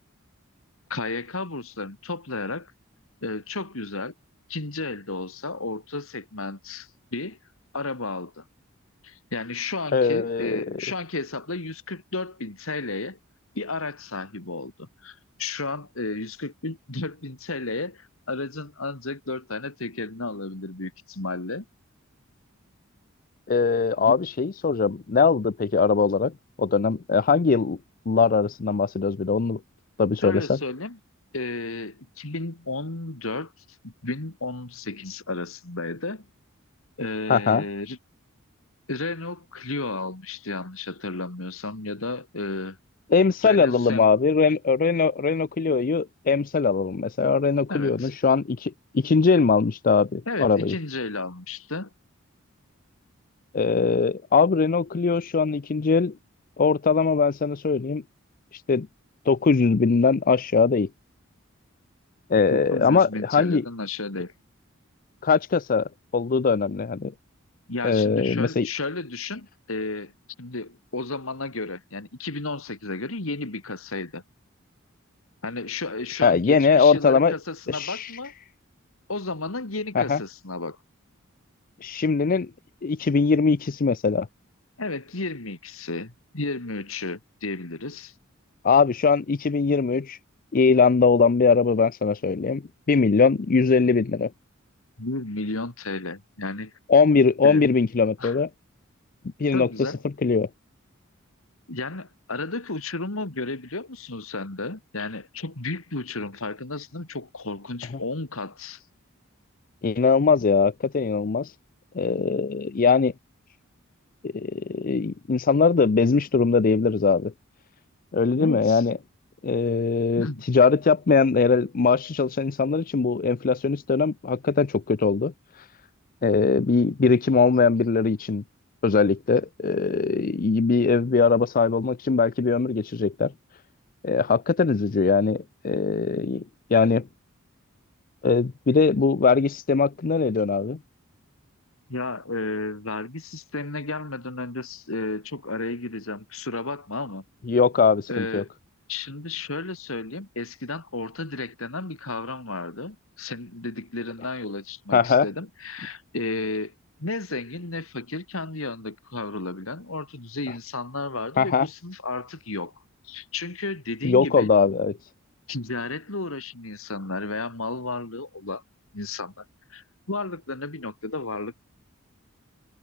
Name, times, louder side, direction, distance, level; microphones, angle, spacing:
voice 1, 0.9-2.7 3.2-4.1 4.5-7.4 7.7-8.4 9.0-13.2 13.5-21.6 24.1-24.2 30.2-31.0 31.3-33.5 33.8-36.2 37.0-38.0 38.9-42.8 43.4-44.1 47.7-48.1 50.3-51.9 62.5-64.3 67.7-70.1 70.4-74.2 75.4-78.3 79.1-80.8 84.8-88.1 95.0-96.7 97.4-97.6 98.2-98.4 99.5-100.0 101.7-108.8 118.4-118.8 120.2-120.4 141.9-147.2 148.1-148.5 148.9-156.7 157.0-162.7 163.0-164.5 165.5-168.6 168.9-169.4 169.7-171.6, left 3 dB, 85° left, 2.6 m, -32 dB
voice 2, 9.9-10.8 23.5-27.8 28.1-29.6 30.0-30.6 37.3-37.6 43.1-50.7 53.5-56.1 56.6-58.0 58.5-58.9 59.2-60.9 62.3-63.6 65.2-67.1 67.8-68.7 76.2-77.3 77.7-78.1 79.9-80.2 81.8-82.5 82.8-84.3 88.6-90.2 90.5-94.3 96.9-98.5 99.4-99.9 100.2-100.5 109.8-111.5 111.9-113.1 114.2-117.3 118.1-119.0 119.4-125.7 126.2-128.4 128.8-133.3 134.0-136.4 136.7-137.1 138.2-140.8 147.5-148.4 154.9-155.3 161.4-161.7 164.0-164.9, left 5 dB, 45° left, 0.5 m, -21 dB
head